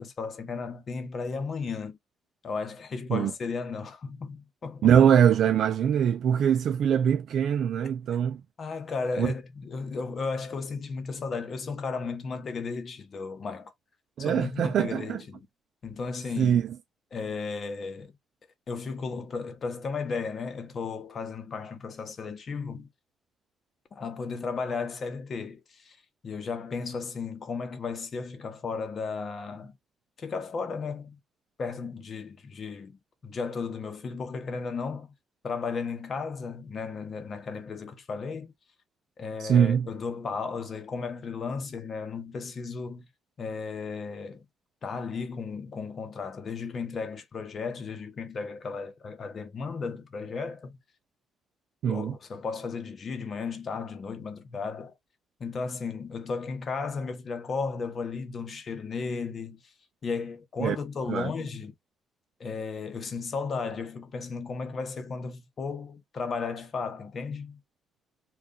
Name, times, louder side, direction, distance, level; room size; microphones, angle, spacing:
voice 1, 0.0-2.0 2.4-5.0 8.6-13.7 14.2-15.5 15.8-16.6 17.1-18.1 18.7-22.9 23.9-26.0 26.2-29.8 30.2-31.2 31.6-35.1 35.4-38.5 39.2-43.1 43.4-44.4 44.8-50.8 51.9-54.9 55.4-59.7 60.0-61.7 62.4-67.6, left 4 dB, 45° left, 0.8 m, -34 dB
voice 2, 4.8-8.4 9.2-9.3 14.2-15.2 16.4-16.7 39.4-39.9 51.8-52.1 60.6-60.8 61.1-61.3, right 8 dB, 70° right, 0.4 m, -23 dB
2.4 x 2.2 x 3.7 m
cardioid pair, 90°, 0 cm